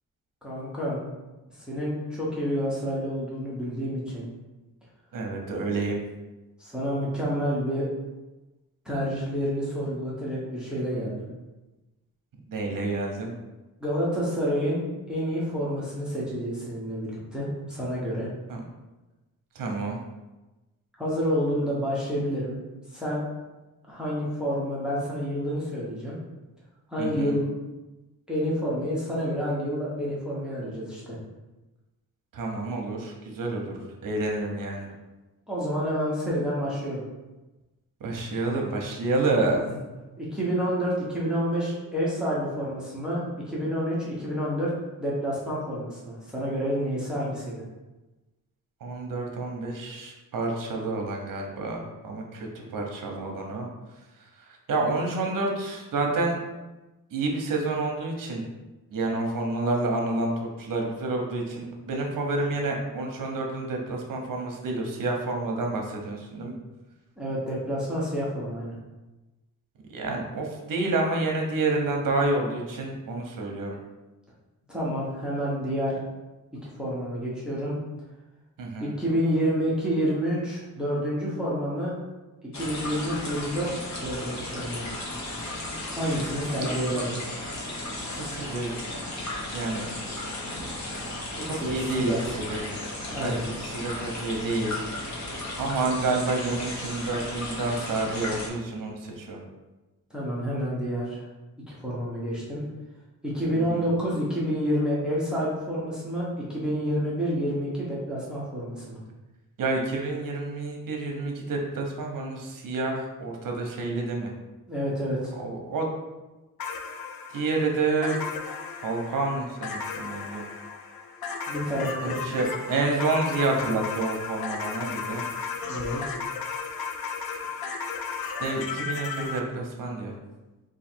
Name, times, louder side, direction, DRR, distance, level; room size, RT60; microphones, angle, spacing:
voice 1, 0.4-1.0 1.7-4.3 6.6-7.9 8.8-11.3 13.8-18.3 21.0-22.6 22.9-23.2 23.9-26.2 26.9-27.5 28.3-31.2 35.5-37.0 40.2-44.7 45.0-47.6 67.2-68.7 74.7-76.0 76.6-77.8 78.8-82.0 82.5-84.9 85.9-87.2 91.4-92.2 93.1-93.5 100.1-101.2 101.7-102.6 103.2-109.0 114.7-115.3 121.5-122.3 125.7-126.2, equal, ahead, -6 dB, 0.7 m, -29 dB
voice 2, 5.1-6.0 12.5-13.3 18.5-18.6 19.5-20.0 27.0-27.4 32.3-34.9 38.0-39.7 48.8-53.7 54.7-56.4 57.1-58.4 58.9-66.5 69.9-73.8 78.6-78.9 86.7-87.0 88.1-88.7 89.5-89.9 91.4-92.8 93.2-93.3 93.6-94.8 95.6-99.4 103.7-103.8 109.6-114.3 115.3-115.9 117.3-118.2 118.8-120.4 122.0-125.2 128.4-130.1, right 2 dB, 65° right, 1 dB, 0.8 m, -29 dB
sound 1, 82.5-98.5, left 1 dB, 50° left, 0.9 m, -35 dB
sound 2, 116.6-129.4, left 5 dB, 85° left, 0.5 m, -35 dB
3.1 x 2.4 x 4.3 m, 1.1 s
wide cardioid pair, 165°, 35 cm